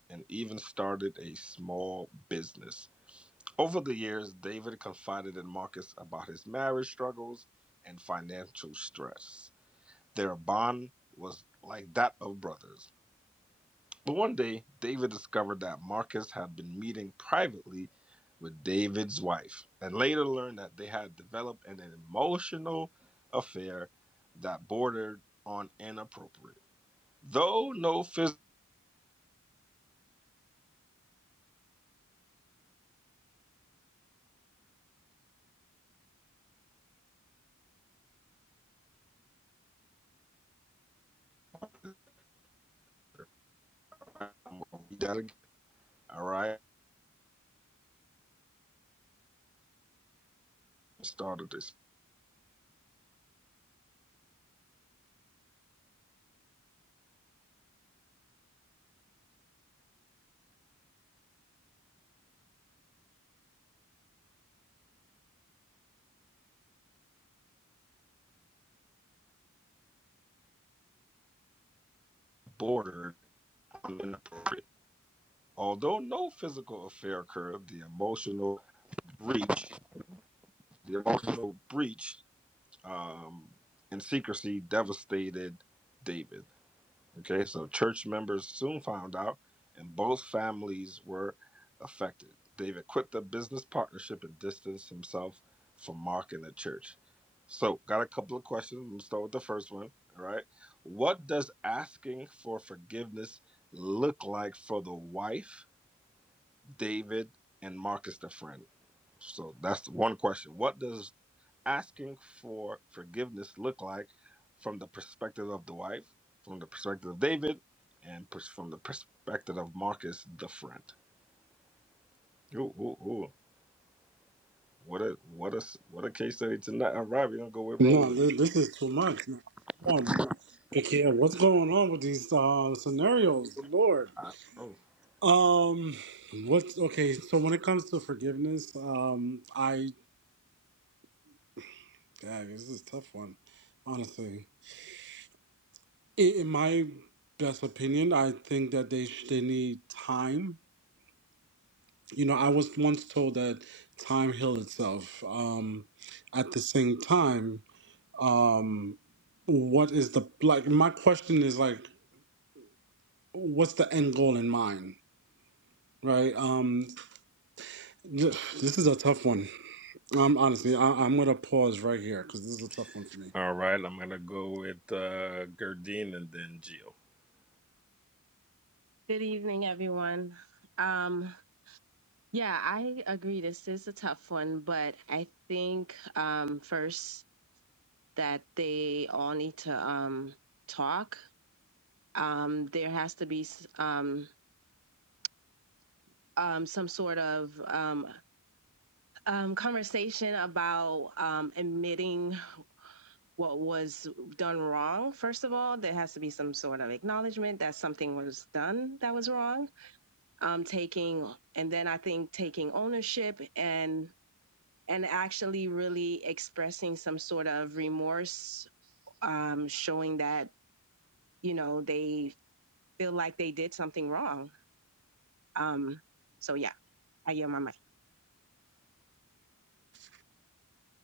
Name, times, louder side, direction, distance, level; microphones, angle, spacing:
voice 1, 0.1-3.3 3.6-7.4 7.8-9.5 10.1-10.9 11.2-12.9 14.0-17.9 18.4-22.9 23.3-23.9 24.3-25.2 25.5-26.5 27.2-28.4 41.8-41.9 44.1-45.3 46.1-46.6 51.0-51.7 72.6-73.1 73.8-74.6 75.6-78.6 79.0-80.2 80.8-82.2 82.8-83.5 83.9-85.6 86.0-86.4 87.1-89.4 89.7-92.3 92.6-95.4 95.8-96.9 97.5-99.9 100.1-103.4 103.7-105.6 106.6-107.3 107.6-108.7 109.2-111.1 111.6-114.1 114.6-116.0 116.5-117.6 118.0-120.8 122.5-123.3 124.8-128.2 129.8-130.3 130.7-130.8 134.2-134.3 134.6-134.8 172.7-173.1 173.3-176.9, right 1 dB, 5° right, 1.0 m, -36 dB
voice 2, 127.8-129.4 129.9-130.2 130.7-134.1 135.2-139.9 141.6-141.7 142.2-143.3 143.9-145.2 146.2-147.0 147.4-150.6 152.1-157.6 158.1-159.0 159.5-161.9 162.6-162.7 163.3-164.9 166.0-167.1 167.6-173.3, right 4 dB, 55° right, 1.1 m, -28 dB
voice 3, 179.1-180.4 180.8-181.4 181.7-181.8 182.3-187.2 188.2-190.4 190.7-191.3 192.1-194.3 196.4-198.2 199.3-203.1 203.4-209.9 210.4-214.1 214.9-218.7 219.2-220.5 221.4-222.3 223.0-224.5 225.5-226.0 226.4-226.7 227.3-227.7, right 3 dB, 80° right, 2.6 m, -33 dB
head